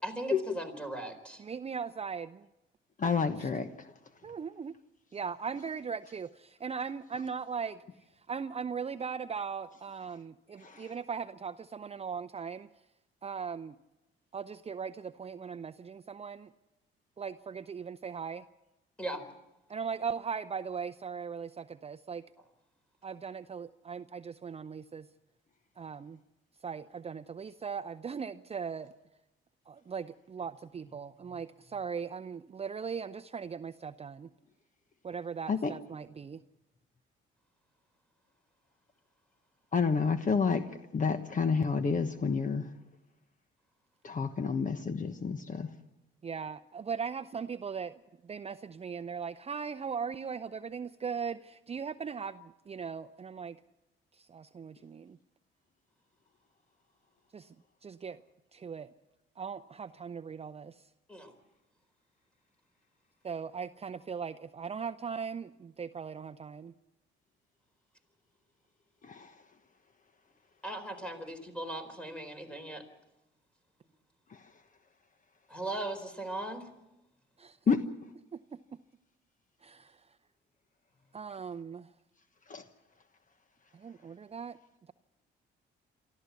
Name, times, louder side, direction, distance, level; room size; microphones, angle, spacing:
voice 1, 0.0-1.4 19.0-19.2 61.1-61.3 70.6-72.8 75.5-76.7, right 1 dB, 5° left, 4.2 m, -38 dB
voice 2, 1.4-2.5 3.4-3.5 4.2-4.7 5.1-7.8 8.1-12.7 13.2-13.8 14.3-16.5 17.2-18.4 19.7-22.2 23.0-25.1 25.8-26.2 26.6-28.9 29.7-34.3 35.0-36.4 46.2-47.9 48.2-53.6 54.1-55.2 57.3-57.5 57.8-58.2 58.5-58.9 59.4-60.9 63.2-66.7 77.4-77.7 78.3-78.6 79.6-80.2 81.1-81.9 83.7-84.6, right 6 dB, 30° right, 0.6 m, -39 dB
voice 3, 3.0-3.9 10.6-10.8 35.5-35.7 39.7-42.7 44.0-45.7 69.0-69.3 74.3-74.4 77.7-77.8 82.5-82.6, left 5 dB, 40° left, 1.3 m, -29 dB
24.0 x 14.5 x 8.3 m
cardioid pair, 90°, 20 cm